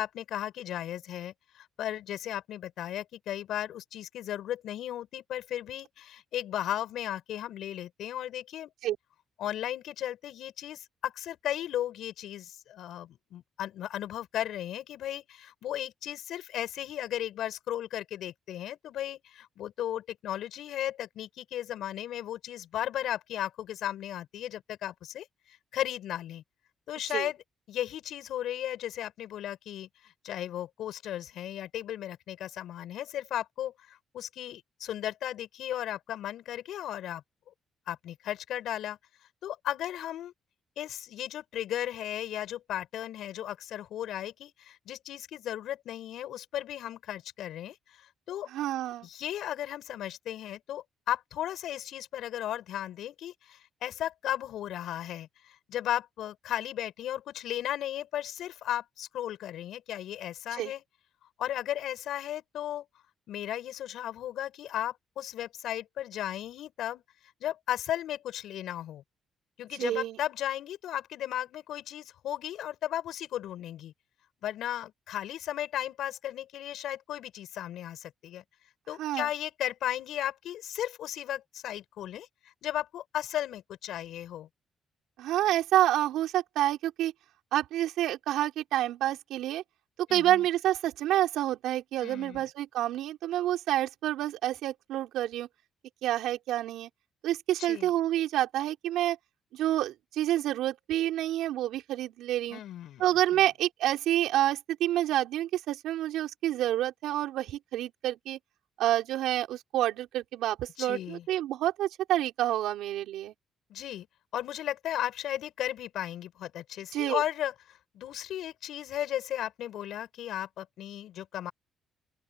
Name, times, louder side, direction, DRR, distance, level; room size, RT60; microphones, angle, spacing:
voice 1, 0.0-8.7 9.4-25.3 25.7-26.4 26.9-27.4 27.7-37.2 37.9-39.0 39.4-40.3 40.8-48.5 49.0-60.8 61.4-62.8 63.3-67.0 67.4-69.0 69.6-73.9 74.4-78.4 78.9-82.3 82.6-84.5 90.1-90.4 92.0-92.5 97.6-97.9 102.5-103.0 110.8-111.2 113.7-114.1 114.3-117.5 117.9-121.5, left 12 dB, 80° left, 7.7 m, -35 dB
voice 2, 48.5-49.1 60.5-60.7 69.8-70.2 79.0-79.3 85.2-87.1 87.5-89.6 90.1-95.5 96.0-96.9 97.2-99.2 99.5-102.6 103.0-108.4 108.8-113.3 116.9-117.2, right 13 dB, 85° right, 4.7 m, -28 dB
open air
cardioid pair, 90°, 0 cm